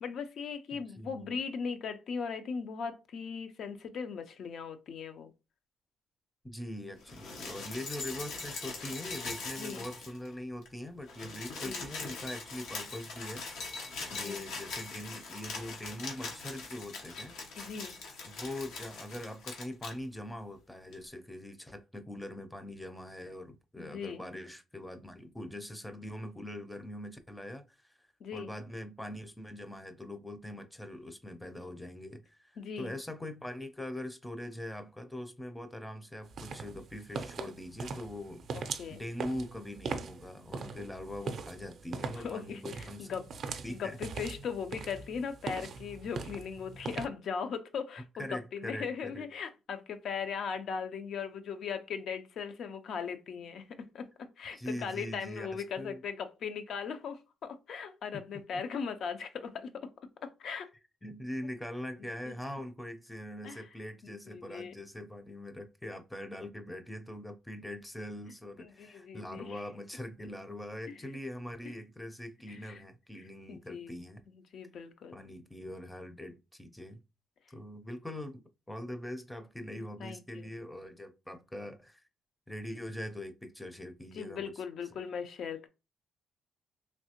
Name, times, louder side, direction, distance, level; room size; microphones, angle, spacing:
voice 1, 0.0-5.3 9.6-9.8 11.6-12.2 14.1-14.4 17.6-18.0 23.8-24.2 28.2-28.5 32.6-32.9 38.5-39.0 42.1-59.7 60.4-60.7 62.3-62.4 63.4-63.7 64.0-64.7 68.6-69.6 70.9-71.0 71.6-71.7 72.5-72.8 73.2-73.9 74.3-75.2 79.6-80.5 84.1-85.7, left 6 dB, 65° left, 0.5 m, -39 dB
voice 2, 0.7-1.3 6.4-13.7 14.1-17.4 18.2-28.0 28.3-43.1 43.6-44.0 48.2-49.2 54.5-56.0 58.1-58.6 61.0-74.2 75.1-77.0 77.5-78.4 78.7-82.0 82.5-84.5, left 1 dB, 10° left, 0.5 m, -42 dB
sound 1, 7.0-10.3 10.6-10.7 10.9-20.0 20.9-21.0, left 3 dB, 90° left, 0.9 m, -42 dB
sound 2, 36.2-47.1, right 5 dB, 60° right, 0.4 m, -41 dB
3.2 x 2.7 x 2.8 m
cardioid pair, 90°, 0 cm